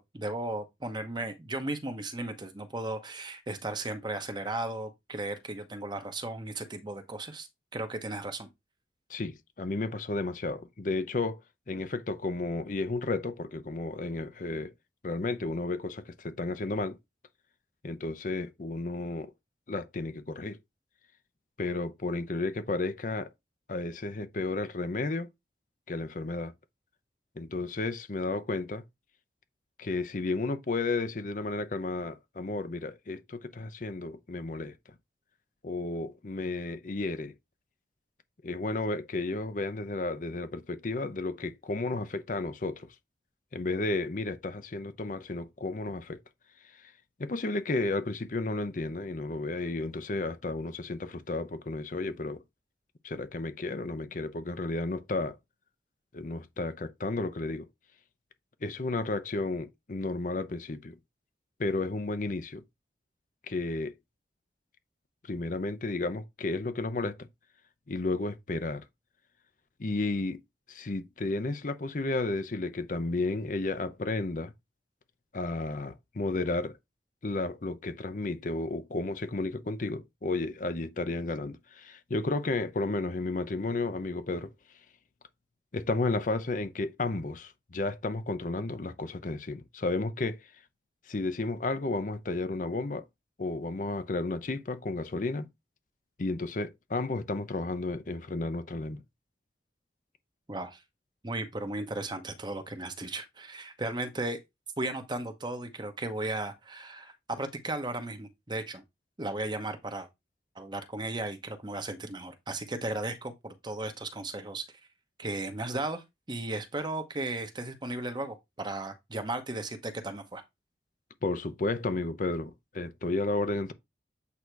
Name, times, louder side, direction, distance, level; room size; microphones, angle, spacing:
voice 1, 0.0-8.5 100.5-100.8 101.2-104.4 104.8-108.8 109.2-110.1 110.5-114.6 115.2-120.4, right 2 dB, 25° right, 1.0 m, -35 dB
voice 2, 9.1-11.4 11.7-14.7 15.0-17.0 17.8-19.3 19.7-20.6 21.6-23.3 23.7-25.3 25.9-26.5 27.4-28.8 29.8-34.7 35.6-37.3 38.4-42.9 43.5-46.2 46.8-46.9 47.2-52.4 53.0-55.4 56.1-57.7 58.6-60.9 61.6-62.6 63.5-63.9 65.2-67.3 67.9-68.9 69.8-70.4 70.7-74.5 75.3-76.8 77.2-84.5 85.7-90.4 91.1-93.0 93.4-95.5 96.2-99.0 121.2-123.7, left 2 dB, 45° left, 0.6 m, -32 dB
8.3 x 2.9 x 4.5 m
head